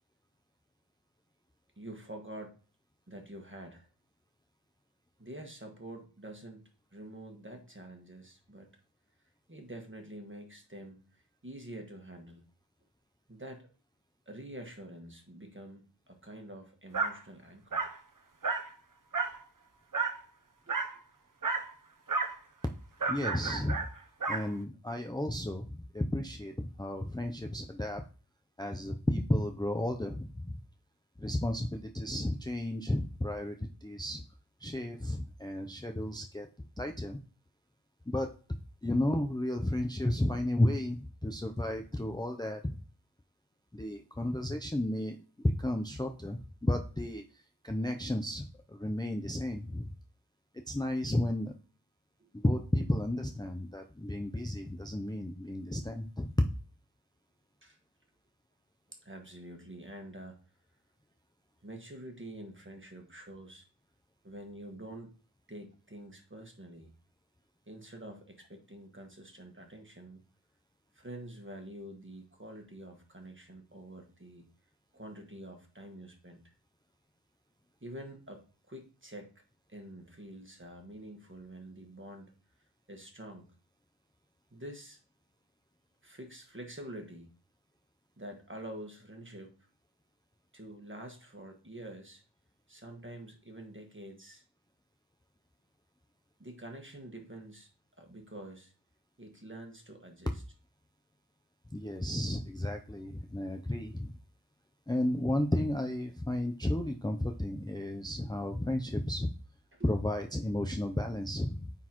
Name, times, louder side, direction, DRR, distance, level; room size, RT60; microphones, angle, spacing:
voice 1, 1.8-2.6 3.1-3.9 5.2-8.7 9.5-12.5 13.3-13.7 14.2-17.9 20.7-20.8 52.2-52.3 57.6-57.8 58.9-60.4 61.6-63.7 64.2-65.1 65.5-66.9 67.7-70.2 70.9-74.5 74.9-76.4 77.8-79.3 79.7-82.3 82.9-83.5 84.5-85.0 86.0-87.3 88.2-89.5 90.5-92.2 92.7-94.4 96.4-97.7 98.0-98.7 99.2-100.4 109.7-109.9, right 1 dB, 30° right, 3 dB, 1.6 m, -47 dB
Dog, 16.9-17.2 17.7-18.0 18.4-18.7 19.1-19.4 19.9-20.2 20.7-21.0 21.4-21.7 22.1-22.4 23.0-24.5, right 4 dB, 45° right, 0.8 m, -32 dB
voice 2, 23.1-23.9 24.3-28.0 28.6-30.6 31.2-34.2 34.6-36.5 36.8-37.2 38.1-38.3 38.8-42.8 43.7-49.9 50.7-51.5 52.3-56.3 101.7-104.1 104.9-109.3 109.8-111.7, left 1 dB, 10° left, 4 dB, 0.6 m, -33 dB
9.2 x 4.1 x 3.0 m, 0.37 s
wide cardioid pair, 50°, 43 cm